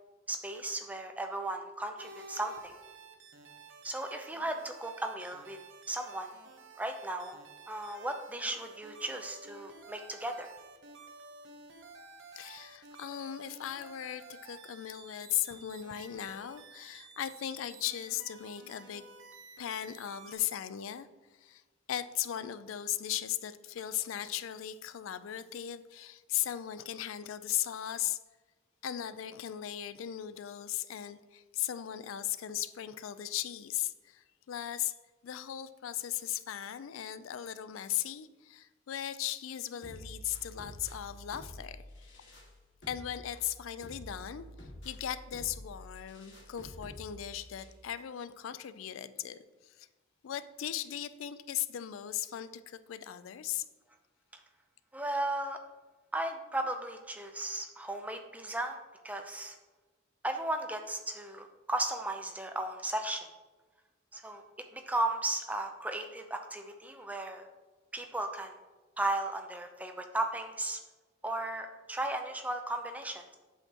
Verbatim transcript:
space where everyone contributes something. So, if you had to cook a meal with someone right now, uh, what dish would you choose to make together? Um, if I were to cook a meal with someone right now, I think I'd choose to make a big pan of lasagna. It's one of those dishes that feels naturally collaborative. Someone can handle the sauce, another can layer the noodles, and someone else can sprinkle the cheese. Plus, the whole process is fun and a little messy, which usually leads to lots of laughter. And when it's finally done, you get this warm, comforting dish that everyone contributed to. What dish do you think is the most fun to cook with others? Well, I'd probably choose homemade pizza because everyone gets to customize their own section. So it becomes a creative activity where people can pile on their favorite toppings or try unusual combinations.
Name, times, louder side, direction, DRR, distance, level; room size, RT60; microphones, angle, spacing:
voice 1, 0.3-2.8 3.8-5.6 5.9-6.3 6.8-7.4 7.7-10.5 54.9-55.6 56.1-58.8 59.0-59.6 60.2-63.3 64.1-64.4 64.7-67.5 67.9-68.6 69.0-70.8 71.2-73.3, right 1 dB, 10° right, 5 dB, 0.5 m, -35 dB
sound 1, 2.0-20.4, right 4 dB, 65° right, 0.9 m, -53 dB
voice 2, 12.3-19.1 19.6-21.1 21.4-21.6 21.9-28.2 28.8-34.9 35.2-42.2 42.9-44.5 44.8-49.9 50.2-53.6, left 11 dB, 85° left, 14 dB, 0.4 m, -37 dB
sound 2, 39.8-47.8, equal, 60° left, 1.8 m, -49 dB
7.8 x 6.5 x 2.9 m, 1.2 s
head